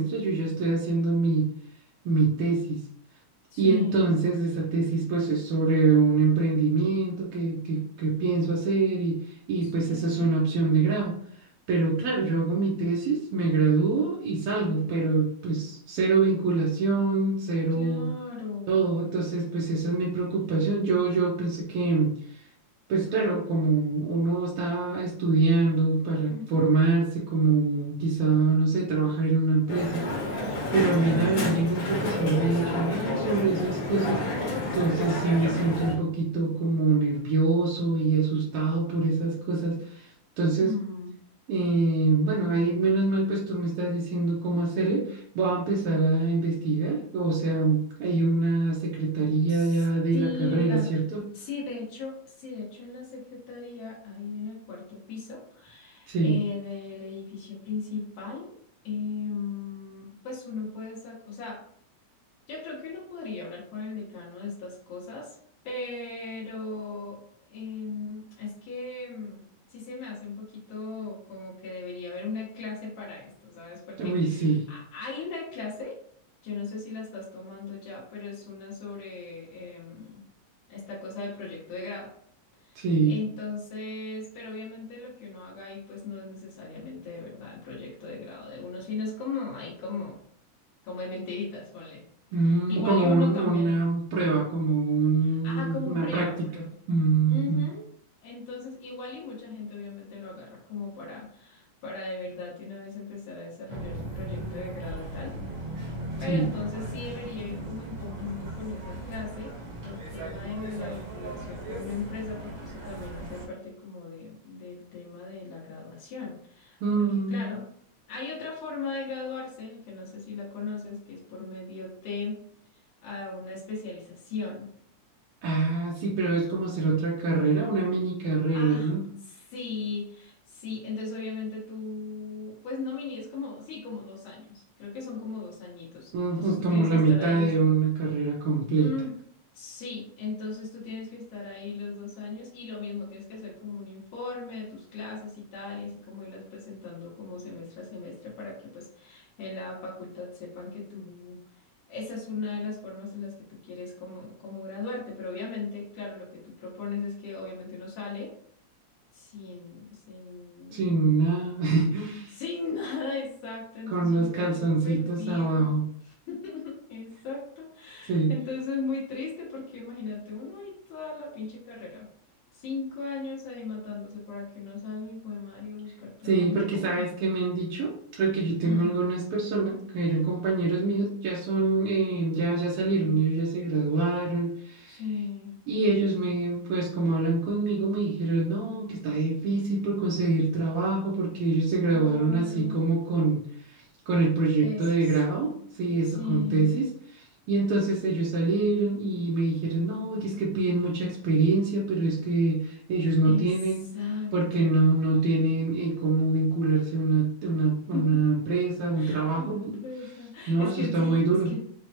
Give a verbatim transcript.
Yo ya estoy haciendo mi, mi tesis. Y Sí. entonces esa tesis pues es sobre un emprendimiento que, que, que pienso hacer y, y pues esa es una opción de grado. Pero claro, yo hago mi tesis, me gradúo y salgo, pero pues cero vinculación, cero Claro. todo. Entonces pues esa es mi preocupación. Yo, yo pensé que pues claro, como uno está estudiando para Ujú. formarse, como quizá, no sé, trabajar en una empresa, pero a mí la verdad ningún profesor me ha dicho nada sobre esas cosas. Entonces sí me siento un poquito como nervioso y asustado por esas cosas. Entonces, Mm. eh, bueno, ahí menos mal pues tú me estás diciendo cómo hacerle. Voy a empezar a investigar. O sea, hay una secretaría ya de la Sí, carrera, la, ¿cierto? sí, de hecho, sí, de hecho en la secretaría, ahí en el cuarto piso, Sí, eh, del edificio principal, em, pues uno puede sacar, o sea, yo creo que uno podría hablar con el decano de estas cosas, pero em, es que em, sí se me hace un poquito como que debería haber una clase para esto, ¿sabes? Porque uy, sí. a- hay una clase, yo no sé si la estás tomando ya, pero es una sobre em, esta cosa del proyecto de grado. Sí, Entonces, pero obviamente lo que uno haga ahí pues no es necesariamente de verdad el proyecto de grado de uno, sino es como ahí como, como de mentiritas, ponle. mm, Igual y como uno un- también, una prueba, como ajá, un- como un una pre. práctica. Ujú. Mm, Entonces, igual y mucha gente obviamente lo agarra como para, para de verdad de una vez empezar a desarrollar su proyecto de grado y tal. Pero sí, entonces sí debería ir como en conjunto con esa clase el tema de la vinculación con una empresa, porque eso también hace parte como de, del tema de la graduación. Porque mm, claro, hay otra forma de graduarse, que no sé si la conoces, que es por medio de ah, una especialización. ah, sí, pero es como hacer otra carrera, una mini carrera, Ah, ¿no? sí, sí. Entonces, obviamente tú, pues no mini, es como, sí, como dos años. Creo que son como dos añitos. Mm, es Entonces tú como tienes la que estar mitad de ahí. una carrera completa. Mm, sí, entonces tú tienes que estar ahí los dos años y lo mismo, tienes que hacer como un informe de tus clases y tal, y así como irlas presentando como semestre a semestre para que pues en la facultad sepan que tú, esa es una de las formas en las que tú quieres como, como graduarte, pero obviamente, claro, lo que tú propones es que obviamente uno sale sin, sin, Sin nada, sin nada exacto, con entonces los uno queda súper calzoncitos perdido. abajo. Exacto. Sí, Entonces es muy triste porque imagínate uno ahí toda la pinche carrera. Cinco años ahí matándose para que uno salga y de madre a buscar sí, trabajo. porque No. sabes que me han dicho, porque yo tengo Mm, algunas personas que eran compañeros míos, ya son, eh, ya, ya salieron, ellos ya se graduaron. sí. Y ellos me, pues como hablan conmigo, me dijeron, no, que está difícil por conseguir trabajo, porque ellos se graduaron así Claro. como con, con el proyecto de Tesis. grado, sí, eso, con Sí. tesis. Y entonces ellos salieron y me dijeron, no, que es que piden mucha experiencia, pero es que ellos no tienen, porque Exacto. no, no tienen eh, cómo vincularse a una, una, una empresa, un trabauna trabajo. empresa. No, Es eso que está muy sí, es duro. que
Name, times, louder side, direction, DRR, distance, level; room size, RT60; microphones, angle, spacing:
voice 1, 0.0-1.5 2.0-2.8 3.6-11.1 11.7-18.1 18.7-22.1 22.9-34.5 34.7-40.1 40.4-40.7 41.5-51.2 56.1-56.4 74.0-74.7 82.8-83.2 92.3-96.3 96.9-97.6 106.3-106.5 116.8-117.5 125.4-129.0 136.1-138.9 160.7-162.4 163.9-165.8 168.1-168.3 176.2-185.0 185.7-193.4 193.7-195.5 195.8-196.9 197.5-203.9 204.3-209.7 210.5-211.5, right 3 dB, 85° right, -3 dB, 1.3 m, -25 dB
voice 2, 3.5-4.2 9.6-10.3 17.7-19.0 26.3-26.8 31.0-31.9 40.6-41.1 49.5-50.9 51.3-58.5 58.8-61.6 62.5-65.4 65.6-67.2 67.5-76.0 76.4-80.2 80.7-82.1 82.6-90.2 90.8-92.0 92.4-93.8 95.2-96.7 97.3-97.9 98.2-105.4 106.2-109.5 109.8-117.0 117.3-117.6 118.1-122.4 123.0-124.7 128.5-128.9 129.2-137.5 138.8-139.1 139.5-151.4 151.9-158.3 159.1-160.8 162.3-165.7 166.0-172.1 172.5-177.1 178.6-178.9 184.9-185.6 191.9-192.8 194.6-195.2 196.0-196.7 203.2-203.5 203.9-204.8 207.9-208.2 209.0-211.6, left 4 dB, 80° left, -5 dB, 2.7 m, -37 dB
Crowd, 29.7-35.9, left 2 dB, 55° left, 1.5 m, -30 dB
sound 1, 103.7-113.5, right 2 dB, 70° right, 1.1 m, -38 dB
6.2 x 2.2 x 2.8 m, 0.62 s
omnidirectional pair, 3.5 m